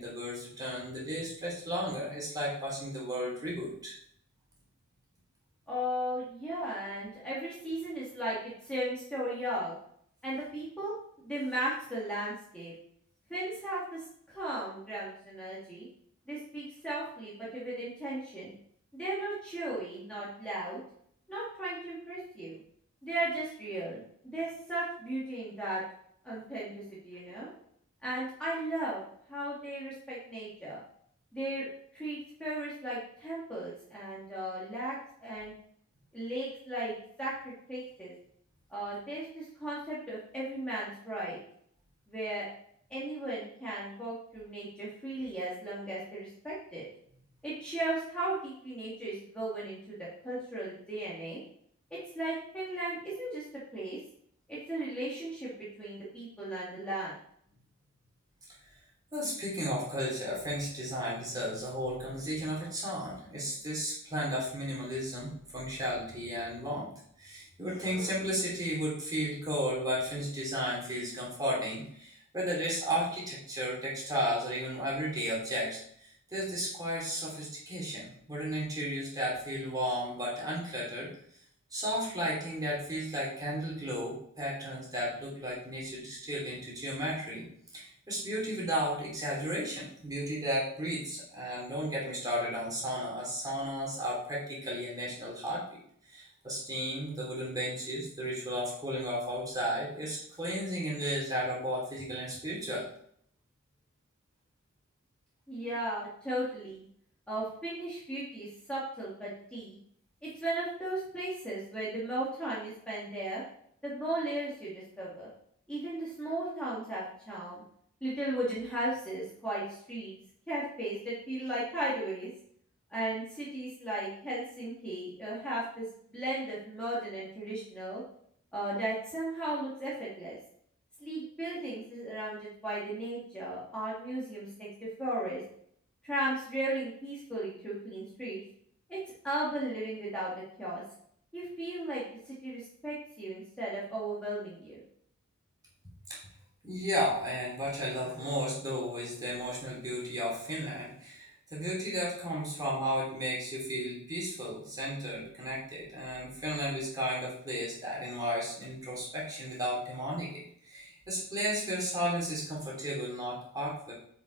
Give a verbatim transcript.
The birds return, the day stretched longer. It's like watching the world reboot. Yeah, and every season is like its own story arc. And the people, they match the landscape. Finns have this calm, grounded energy. They speak softly but with intention. They are not showy, not loud, not trying to impress you. They are just real. There's such beauty in that authenticity, you know? And I love how they respect nature. They treat forests like temples and uh, lakes and lakes like sacred places. Uh, there's this concept of every man's right, where anyone can walk through nature freely as long as they respect it. It shows how deeply nature is woven into the cultural D N A. It's like Finland isn't just a place, it's a relationship between the people and the land. Well, speaking of culture, Finnish design deserves a whole conversation of its own. It's this blend of minimalism, functionality, and warmth. You would think simplicity would feel cold, but Finnish design feels comforting. Whether it's architecture, textiles, or even everyday objects, there's this quiet sophistication. Modern interiors that feel warm but uncluttered, soft lighting that feels like candle glow, patterns that look like nature distilled into geometry. It's beauty without exaggeration, beauty that breathes. And don't get me started on saunas. Saunas are practically a national heartbeat. The steam, the wooden benches, the ritual of cooling off outside is cleansing in ways that are both physical and spiritual. Yeah, totally. Uh, Finnish beauty is subtle but deep. It's one of those places where the more time you spend there, the more layers you discover. Even the small towns have charm. Little wooden houses, quiet streets, cafes that feel like hideaways, and cities like Helsinki uh, have this blend of modern and traditional uh, that somehow looks effortless. Sleek buildings surrounded by the nature, art museums next to forests, trams rolling peacefully through clean streets. It's urban living without the chaos. You feel like the city respects you instead of overwhelming you. Yeah, and what I love most though is the emotional beauty of Finland. The beauty that comes from how it makes you feel peaceful, centered, connected, and Finland is kind of place that invites introspection without demanding it. It's a place where silence is comfortable, not awkward.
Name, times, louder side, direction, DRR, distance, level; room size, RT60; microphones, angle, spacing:
voice 1, 0.0-3.9 59.1-66.9 67.2-81.1 81.7-87.4 87.7-95.6 96.1-102.9 105.6-105.7 146.1-146.2 146.6-163.9, equal, 20° right, -4 dB, 3.3 m, -34 dB
voice 2, 5.7-9.7 10.2-10.9 11.2-12.7 13.3-15.9 16.3-18.5 18.9-20.8 21.3-22.6 23.0-25.8 26.2-27.5 28.0-29.0 29.3-30.8 31.3-31.7 31.9-35.5 36.1-38.1 38.7-41.4 42.1-42.5 42.9-46.8 47.4-50.0 50.2-51.4 52.1-53.4 53.7-54.0 54.5-57.1 105.5-106.8 107.3-109.8 110.2-113.4 113.8-115.3 115.7-117.6 118.0-120.2 120.5-122.3 122.9-128.0 128.5-130.4 131.0-135.4 136.0-138.4 138.9-139.0 139.2-140.3 140.6-140.8 141.3-144.8, right 1 dB, 5° left, -8 dB, 2.5 m, -36 dB
10.0 x 6.0 x 4.2 m, 0.65 s
head